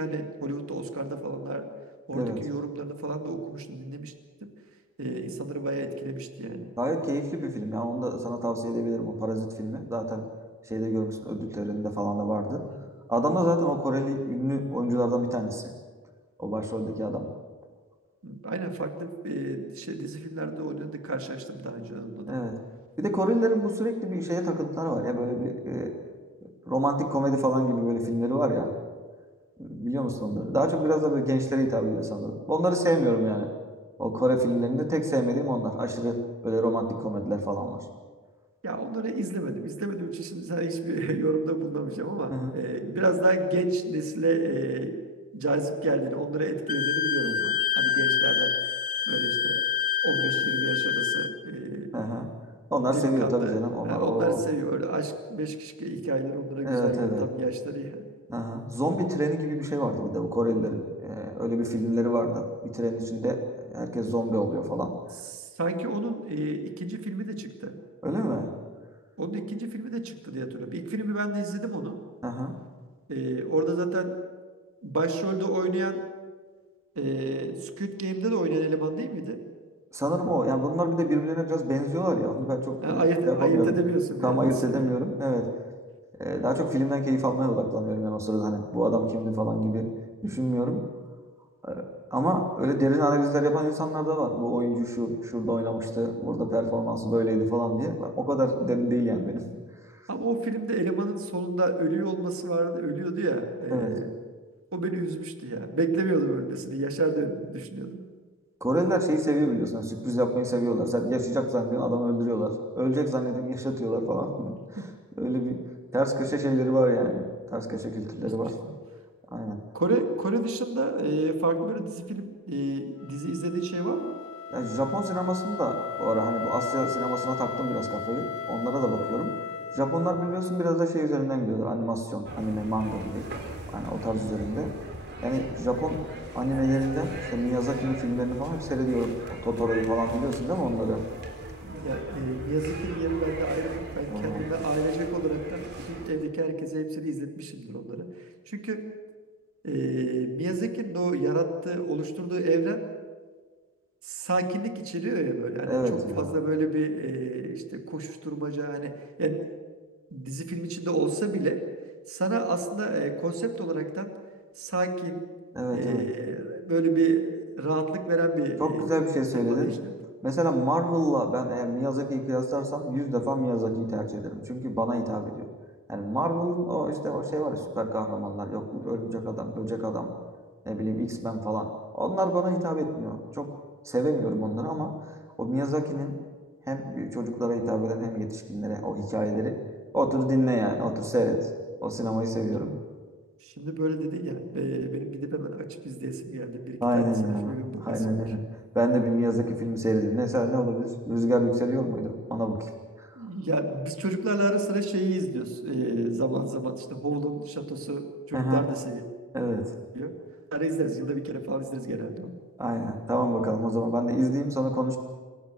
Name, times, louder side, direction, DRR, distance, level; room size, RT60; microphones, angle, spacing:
voice 1, 0.0-1.7 2.1-4.1 4.4-4.5 5.0-6.7 12.7-12.9 18.2-22.4 38.6-45.0 45.3-48.6 49.1-49.6 50.0-51.9 52.9-58.0 65.3-67.7 69.2-72.0 73.1-74.2 74.8-76.0 77.0-79.4 82.8-84.8 100.1-104.2 104.7-108.0 114.8-114.9 118.2-118.3 118.6-118.7 119.7-124.2 134.2-134.4 140.1-140.2 141.6-148.1 148.5-148.9 149.6-152.8 154.0-159.4 160.1-161.6 162.1-164.1 164.6-165.2 165.7-169.0 169.3-169.9 181.2-181.3 192.6-192.8 193.4-198.3 203.2-209.0 209.9-210.1 210.5-212.4, right 2 dB, 70° right, 6 dB, 2.5 m, -29 dB
voice 2, 6.8-10.2 10.7-12.6 13.1-15.7 16.4-17.3 22.3-22.6 23.0-25.9 26.7-28.7 29.6-33.5 34.0-37.8 42.3-42.5 51.9-52.3 52.7-54.4 56.6-57.2 58.3-63.4 63.7-64.9 68.0-68.5 72.2-72.5 79.9-83.7 84.2-85.5 86.2-89.9 90.2-90.8 91.6-91.8 92.1-99.4 103.7-103.9 108.6-114.9 115.2-115.6 115.9-117.2 117.5-118.6 119.3-119.6 124.5-129.3 129.7-133.2 133.7-134.7 135.2-136.0 136.3-141.0 144.1-144.5 155.7-156.3 165.5-166.0 168.6-169.8 170.2-175.4 175.9-180.1 180.6-181.7 181.9-183.5 183.8-184.9 185.4-186.1 186.7-189.6 189.9-191.5 191.8-192.7 196.8-198.4 198.7-202.7 203.0-203.1 208.3-208.6 209.3-209.7 212.6-215.0, right 1 dB, 15° right, 3 dB, 3.1 m, -27 dB
Wind instrument woodwind instrument, 46.7-51.4, left 8 dB, 40° left, 1.2 m, -26 dB
Wind instrument woodwind instrument 2, 123.0-131.0, left 7 dB, 70° left, 1.9 m, -35 dB
sound 1, 132.3-146.1, right 1 dB, 50° right, 4.2 m, -40 dB
27.5 x 17.5 x 7.7 m, 1.4 s
head